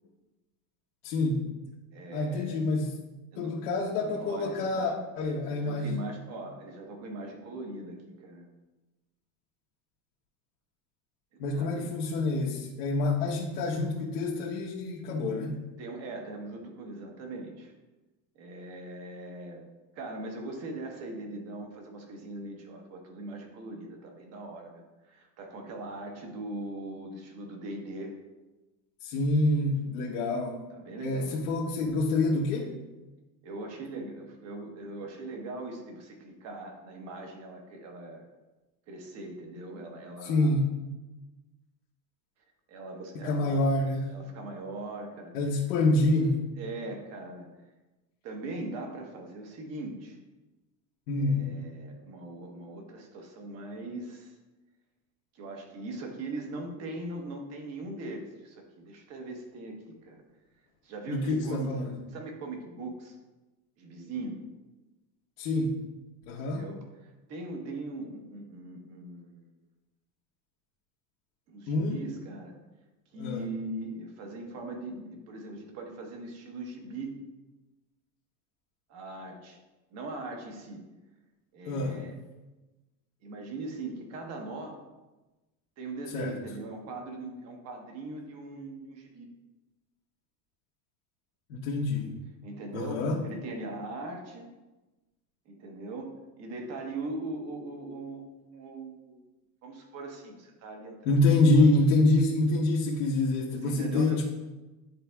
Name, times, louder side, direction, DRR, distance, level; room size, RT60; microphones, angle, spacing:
voice 1, 1.0-1.4 2.1-2.9 3.4-5.9 11.4-15.6 29.0-30.6 31.0-32.7 40.2-40.7 43.2-44.1 45.3-46.4 51.1-51.4 61.1-61.9 65.4-65.7 66.3-66.6 71.7-72.0 73.2-73.4 81.6-82.0 86.1-86.3 91.5-92.1 92.7-93.2 101.0-104.2, left 2 dB, 75° left, -4 dB, 1.1 m, -26 dB
voice 2, 1.9-2.6 3.3-3.6 4.2-5.0 5.4-8.4 11.3-11.9 15.8-17.7 18.3-19.6 19.9-28.1 30.7-31.4 33.4-38.2 38.9-40.6 42.7-43.6 44.1-45.3 45.7-45.8 46.6-47.5 48.2-50.2 51.2-54.4 55.3-60.2 60.8-61.7 62.1-63.2 63.8-64.4 66.4-69.5 71.5-72.5 73.1-77.1 78.9-79.6 79.9-80.8 81.5-82.1 83.2-84.8 85.8-89.3 92.4-94.5 95.5-99.3 99.6-101.7 103.5-104.2, right 2 dB, 35° right, 2 dB, 1.1 m, -40 dB
10.5 x 4.1 x 2.3 m, 1.1 s
supercardioid pair, 160°, 45 cm